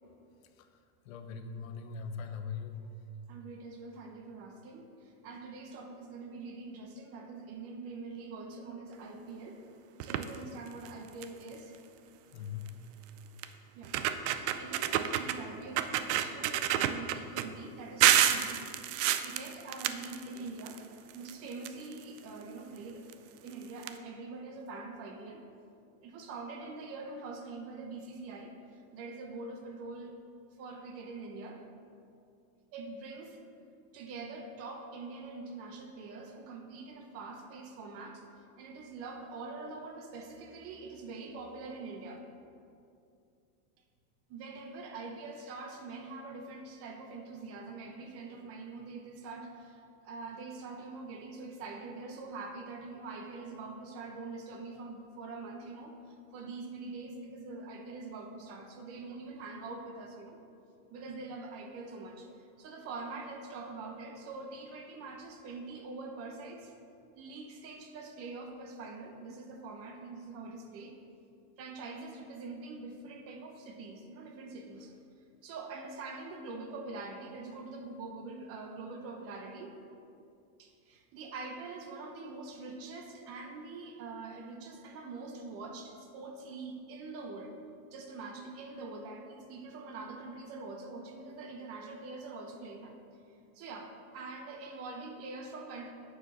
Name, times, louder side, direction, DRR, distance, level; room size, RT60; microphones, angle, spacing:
voice 1, 1.0-2.8 12.3-12.7, left 6 dB, 70° left, 7 dB, 0.9 m, -40 dB
voice 2, 3.3-9.6 10.0-11.8 13.7-16.6 16.9-18.7 19.2-20.8 21.1-23.1 23.4-25.4 26.0-28.5 28.9-30.1 30.6-31.6 32.7-33.4 33.9-38.2 38.6-42.2 44.3-56.0 56.3-60.4 60.9-62.3 62.6-66.8 67.2-71.0 71.6-74.9 75.4-79.8 80.6-87.5 87.9-93.0 93.5-95.9, right 3 dB, 35° right, 3 dB, 0.8 m, -44 dB
sound 1, 10.0-10.4 10.9-11.0 11.2-11.5 12.7-12.8 13.4-13.5 13.8-15.4 15.8-17.4 18.0-20.8 21.1-22.2 23.1-23.2 23.5-23.6 23.8-23.9, right 11 dB, 60° right, 0.5 m, -28 dB
9.0 x 4.8 x 5.4 m, 2.5 s
supercardioid pair, 155°, 42 cm